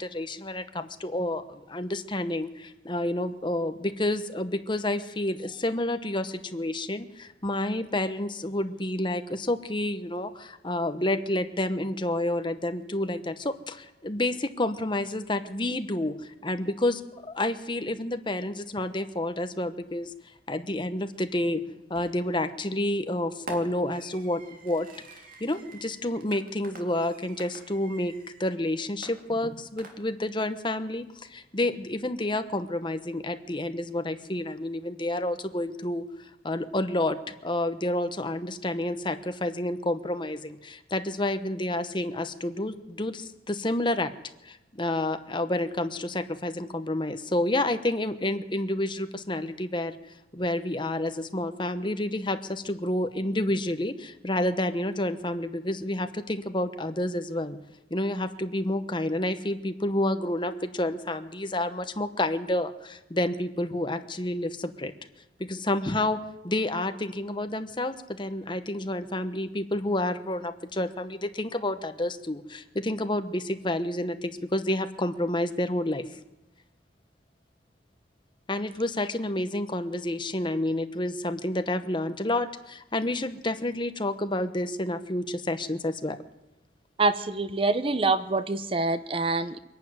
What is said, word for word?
iteration when it comes to uh, understanding, uh, you know uh, because uh, because I feel similar to your situation. My parents would be like, it's okay, you know uh, let let them enjoy, or let them do like that. So basic compromises that we do. And because I feel even the parents, it's not their fault as well, because at the end of the day, uh, they would actually uh, follow as to what what you know just to make things work, and just to make the relationship works with with the joint family. They, even they are compromising at the end, is what I feel. I mean, even they are also going through a, a lot. Uh, they are also understanding and sacrificing and compromising. That is why even they are saying us to do do the similar act, uh, uh, when it comes to sacrifice and compromise. So yeah, I think in, in individual personality, where where we are as a small family, really helps us to grow individually, rather than, you know joint family, because we have to think about others as well. You know you have to be more kind, and I feel people who are grown up with joint families are much more kinder than people who actually live separate, because somehow they are thinking about themselves. But then I think joint family people who are grown up with joint family, they think about others too. They think about basic values and ethics, because they have compromised their whole life. And it was such an amazing conversation. I mean, it was something that I've learned a lot, and we should definitely talk about this in our future sessions as well. Absolutely. I really loved what you said, and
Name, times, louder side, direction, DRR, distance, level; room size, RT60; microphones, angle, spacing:
voice 1, 0.0-20.1 20.5-21.6 21.9-24.9 25.4-28.1 28.4-44.1 44.4-50.0 50.3-57.6 57.9-64.9 65.4-66.2 66.4-76.2 78.5-86.2, left 1 dB, 25° left, 9 dB, 1.1 m, -29 dB
Fireworks, 21.9-22.4 23.5-28.5 29.0-30.4, right 2 dB, 45° right, 2.9 m, -47 dB
voice 2, 87.0-89.6, right 3 dB, 30° right, 12 dB, 0.7 m, -25 dB
24.0 x 11.5 x 9.7 m, 0.94 s
head